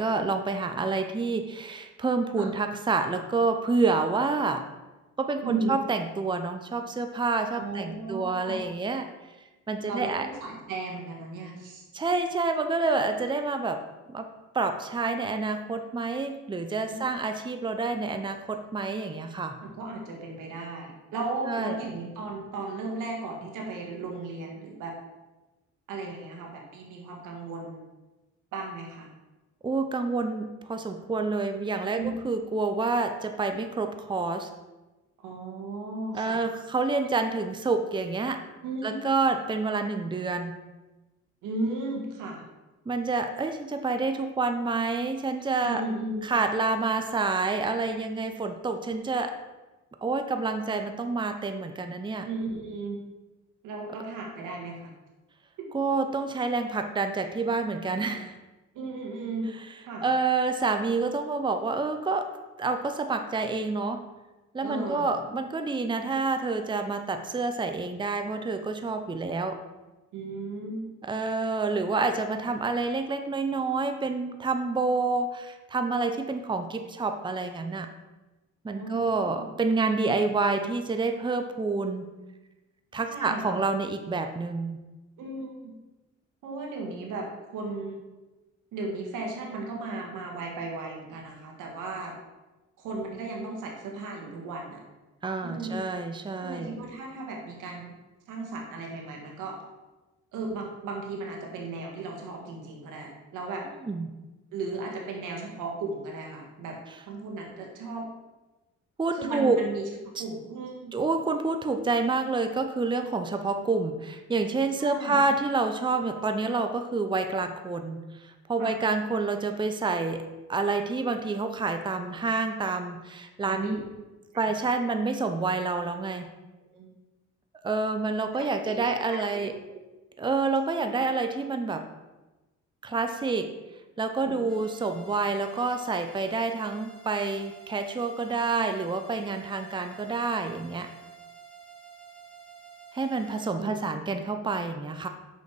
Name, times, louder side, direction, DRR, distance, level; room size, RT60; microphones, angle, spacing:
voice 1, 0.0-4.6 5.2-9.1 9.7-10.3 11.9-13.8 14.1-14.3 14.5-19.6 21.5-21.8 29.6-34.5 36.1-38.4 38.8-40.6 42.9-45.8 46.2-49.3 50.0-52.3 55.7-58.4 60.0-62.3 62.6-64.0 64.5-69.6 71.0-77.9 78.6-82.0 82.9-84.8 95.2-96.7 103.9-104.1 109.0-109.6 110.2-110.3 110.9-123.9 124.3-126.3 127.6-129.5 130.2-131.8 132.8-133.5 134.0-140.9 142.9-145.1, right 3 dB, 15° right, 7 dB, 0.6 m, -28 dB
voice 2, 5.4-5.7 7.6-8.6 9.8-11.8 16.8-17.1 19.6-25.0 25.9-27.8 28.5-29.1 31.9-32.2 35.2-36.4 38.6-39.0 41.4-42.4 45.6-46.3 52.2-53.0 53.6-54.9 55.6-55.7 58.7-59.5 59.9-60.1 64.6-65.1 70.1-70.9 78.7-79.5 80.0-80.1 83.1-83.6 85.2-85.7 86.4-88.0 88.7-92.1 92.8-94.8 95.4-95.8 96.4-97.9 98.3-99.6 100.3-103.7 104.5-106.8 107.1-108.1 109.1-109.8 110.2-110.9 114.8-115.2 118.6-118.7 123.4-123.8 124.3-124.5 126.7-126.9 128.7-129.8 134.3-134.5 143.6-143.8, right 3 dB, 90° right, 0 dB, 1.8 m, -35 dB
sound 1, 134.5-143.5, right 7 dB, ahead, 2.4 m, -49 dB
6.5 x 5.2 x 5.2 m, 1.1 s
cardioid pair, 90°, 30 cm